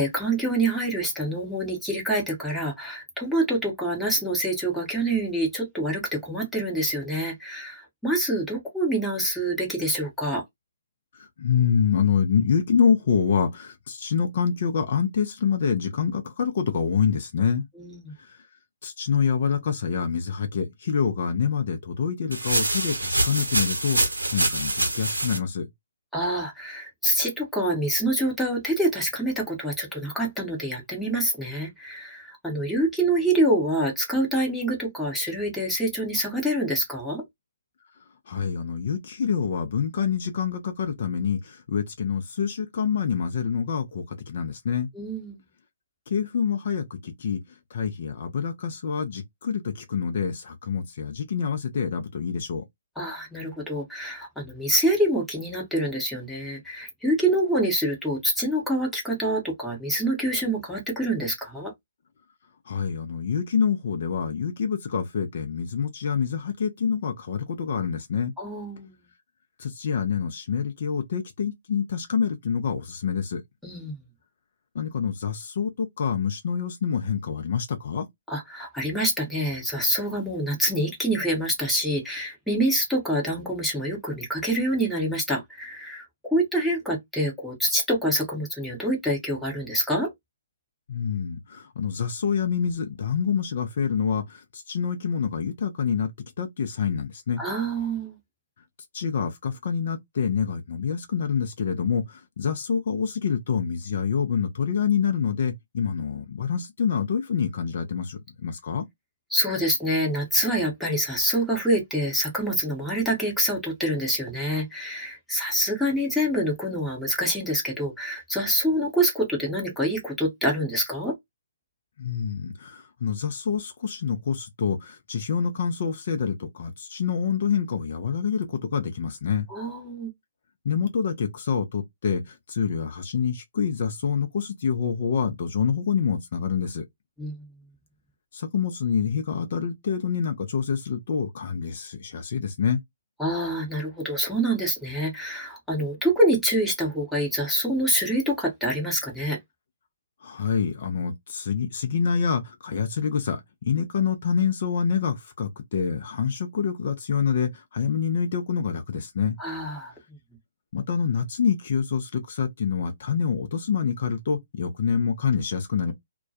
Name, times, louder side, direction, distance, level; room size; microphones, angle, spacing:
voice 1, 0.0-10.4 17.8-18.1 26.1-37.2 44.9-45.4 53.0-61.7 68.4-68.9 73.6-74.0 78.3-90.1 97.4-98.2 109.3-121.1 129.5-130.1 137.2-137.4 143.2-149.4 159.4-159.9, right 1 dB, ahead, 0.9 m, -26 dB
voice 2, 11.2-17.7 18.8-24.0 24.3-25.6 38.3-44.9 46.1-47.4 47.7-52.6 62.7-68.3 69.6-73.4 74.7-78.1 90.9-96.1 96.4-97.4 98.9-108.9 122.0-129.5 130.6-136.8 138.3-142.8 150.2-159.4 160.7-165.9, left 6 dB, 50° left, 0.5 m, -26 dB
sound 1, 22.3-25.4, right 2 dB, 80° right, 0.8 m, -25 dB
2.2 x 2.2 x 2.7 m
figure-of-eight pair, 130°, 0 cm